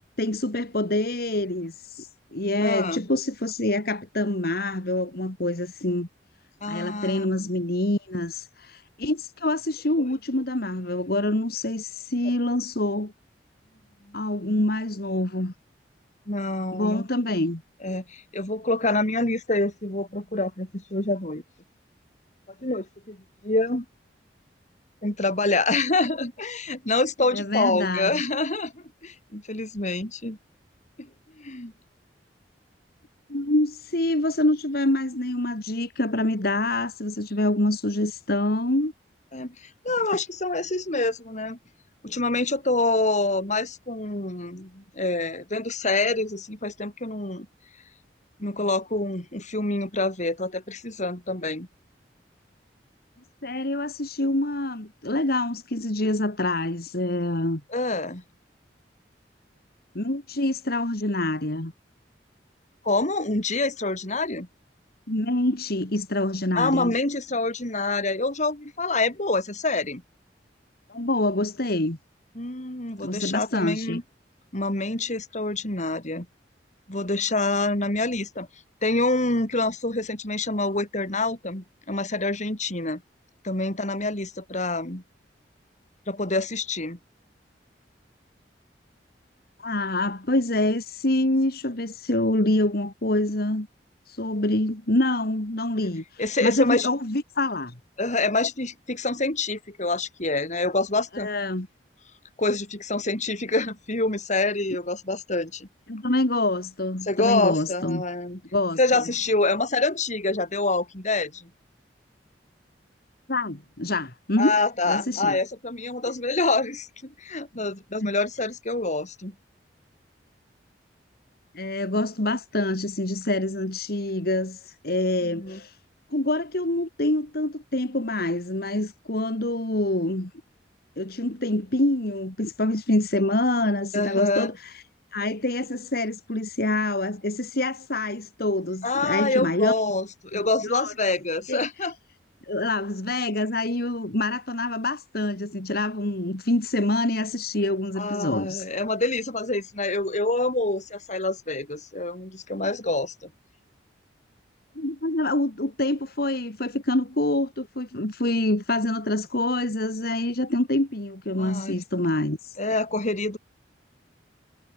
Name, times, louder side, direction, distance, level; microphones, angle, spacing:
voice 1, 0.2-6.1 6.7-13.1 14.1-15.5 16.7-17.6 27.3-28.3 33.3-38.9 53.4-57.6 59.9-61.7 65.1-66.9 70.9-72.0 72.9-74.0 89.6-93.7 94.1-97.7 101.1-101.7 105.9-108.0 108.5-108.8 113.3-114.6 114.9-115.4 118.0-118.1 121.5-125.8 126.1-130.3 131.0-134.8 135.1-139.9 140.3-140.9 141.5-141.9 142.5-148.7 154.8-162.6, left 1 dB, 60° left, 2.6 m, -26 dB
voice 2, 2.6-3.1 6.6-7.5 14.1-14.2 16.3-17.1 17.8-21.4 22.6-23.2 23.4-23.8 25.0-30.4 31.0-31.1 31.4-31.7 39.3-39.5 39.8-41.6 42.0-47.5 48.4-51.7 57.7-58.2 62.8-64.5 66.5-70.0 72.4-74.0 74.5-76.3 76.9-78.5 78.8-83.0 83.4-85.0 86.1-87.0 95.8-95.9 96.2-96.9 98.0-101.3 102.4-105.7 107.0-108.4 108.8-111.5 114.4-119.3 125.2-125.6 133.9-134.5 138.8-141.9 148.0-153.1 161.4-161.8 162.6-163.4, left 2 dB, 45° left, 4.3 m, -26 dB
head